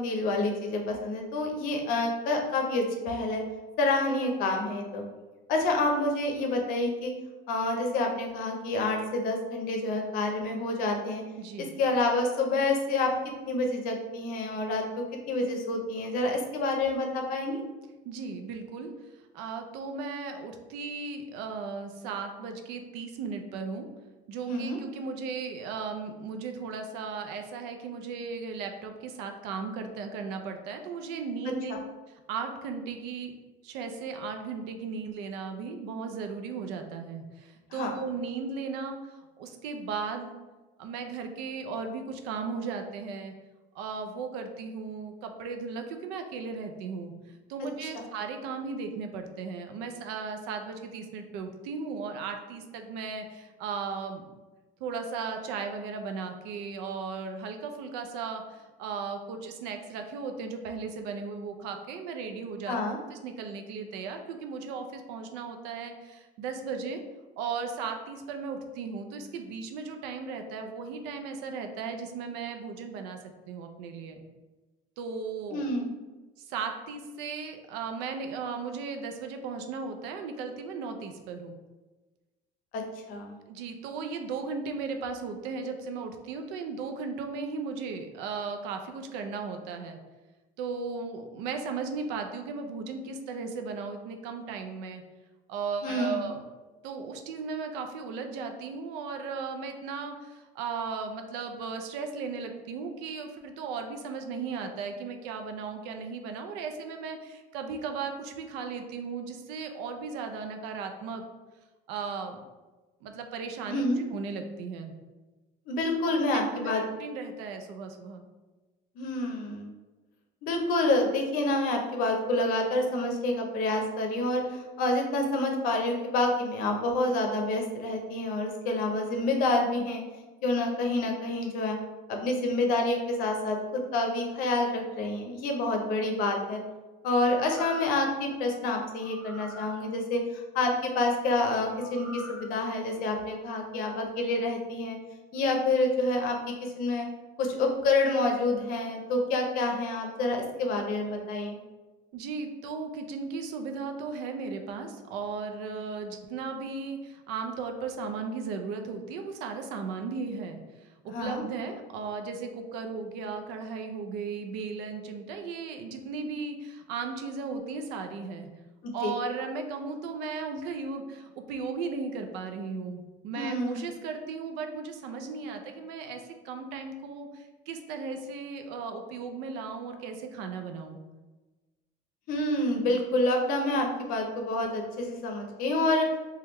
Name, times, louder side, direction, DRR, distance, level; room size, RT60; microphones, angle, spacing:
voice 1, 0.0-3.4 3.8-5.0 5.5-7.1 7.5-11.2 11.6-13.1 13.4-17.6 24.4-24.8 31.7-31.8 37.7-37.9 47.9-48.0 62.7-63.0 75.5-75.9 82.7-82.8 83.1-83.4 95.8-96.2 113.7-114.0 115.7-116.8 119.0-119.7 120.4-130.0 130.4-131.8 132.1-136.6 137.0-145.0 145.3-147.1 147.4-151.6 161.1-161.4 168.8-169.1 173.3-173.9 182.3-186.1, left 2 dB, 60° left, 2 dB, 0.6 m, -28 dB
voice 2, 11.4-11.7 18.0-18.9 19.3-23.9 24.3-31.8 32.3-33.3 33.6-40.3 40.8-43.3 43.7-47.1 47.5-54.2 54.8-62.8 63.1-67.0 67.4-73.2 73.5-74.2 75.0-75.6 76.5-81.5 83.5-90.0 90.6-95.0 95.5-96.4 96.8-111.2 111.9-112.4 113.0-113.8 114.1-114.9 116.1-118.2 152.1-168.5 168.9-181.0 182.9-183.0, right 5 dB, 85° right, 5 dB, 0.5 m, -36 dB
sound 1, 137.3-138.0 139.0-139.7 141.8-142.5 142.9-143.0, left 1 dB, 15° right, 1.2 m, -43 dB
3.4 x 2.3 x 3.0 m, 1.2 s
cardioid pair, 155°, 17 cm